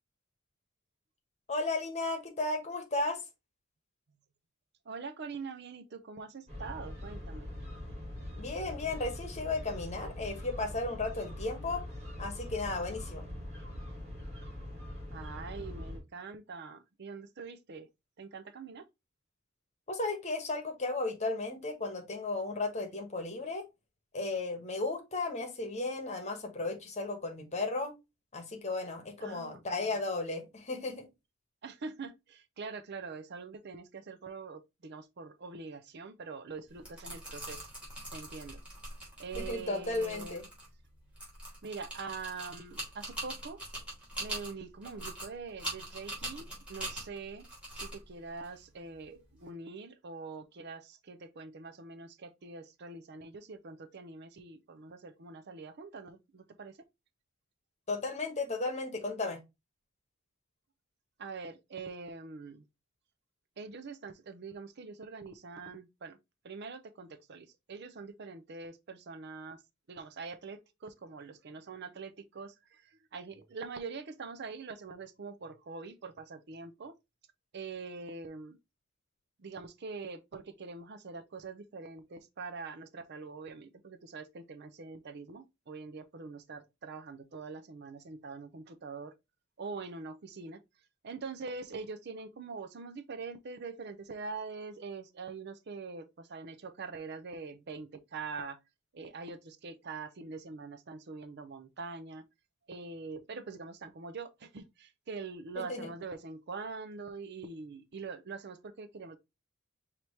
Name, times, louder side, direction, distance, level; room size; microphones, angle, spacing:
voice 1, 1.5-3.2 8.4-11.8 12.2-13.3 19.9-23.7 24.1-27.9 28.3-31.1 39.3-40.4 57.9-59.4 105.5-105.9, left 3 dB, 35° left, 1.1 m, -34 dB
voice 2, 4.9-7.5 15.1-17.9 18.2-18.9 29.2-29.9 31.6-37.7 38.1-38.6 39.2-40.4 41.6-43.6 44.2-47.5 47.8-56.8 61.2-62.6 63.6-66.2 66.4-69.6 69.9-76.9 77.5-78.6 79.4-89.1 89.6-90.6 91.0-98.6 98.9-102.2 102.7-109.2, right 4 dB, 55° right, 0.6 m, -44 dB
sound 1, 6.5-16.0, left 1 dB, 35° right, 2.9 m, -42 dB
Pills in Bottle Open, 36.7-49.4, right 1 dB, 5° right, 2.5 m, -43 dB
5.9 x 2.8 x 3.2 m
head